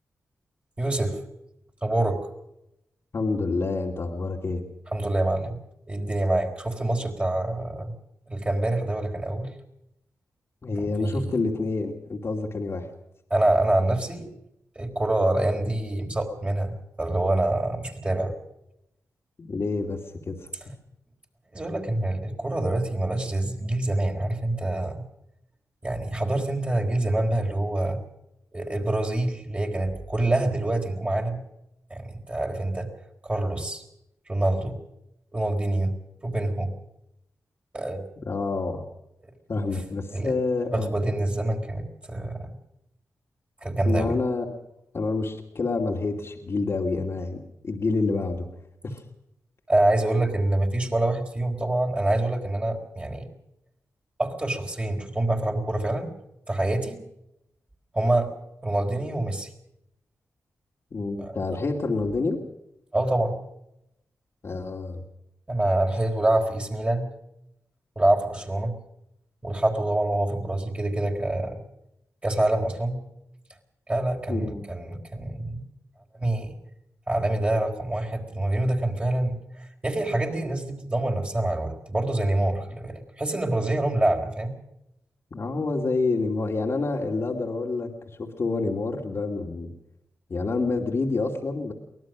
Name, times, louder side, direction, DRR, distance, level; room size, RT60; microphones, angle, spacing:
voice 1, 0.8-1.2 1.8-2.2 4.9-5.6 5.9-7.9 8.3-9.5 10.8-11.3 13.3-14.3 14.8-18.3 21.5-25.0 25.8-28.0 28.5-31.4 31.9-32.9 33.2-33.8 34.3-34.8 35.3-35.9 36.2-36.7 37.7-38.1 40.1-40.4 40.7-42.5 43.6-44.2 49.7-53.3 54.2-56.1 56.5-57.0 57.9-58.3 58.6-59.5 61.2-61.6 62.9-63.4 65.5-67.1 68.0-68.8 69.4-71.6 72.2-73.0 73.9-75.6 76.2-76.5 77.1-84.5, right 1 dB, 20° right, 1 dB, 4.1 m, -26 dB
voice 2, 3.1-4.6 10.6-12.9 19.4-20.0 20.3-20.5 38.3-38.8 39.5-40.9 43.8-44.5 44.9-48.5 48.8-49.0 60.9-62.4 64.4-65.0 74.3-74.7 85.3-87.9 88.2-89.7 90.3-91.7, left 3 dB, 50° left, 1 dB, 2.7 m, -27 dB
24.0 x 18.0 x 6.3 m, 0.83 s
cardioid pair, 80°, 6 cm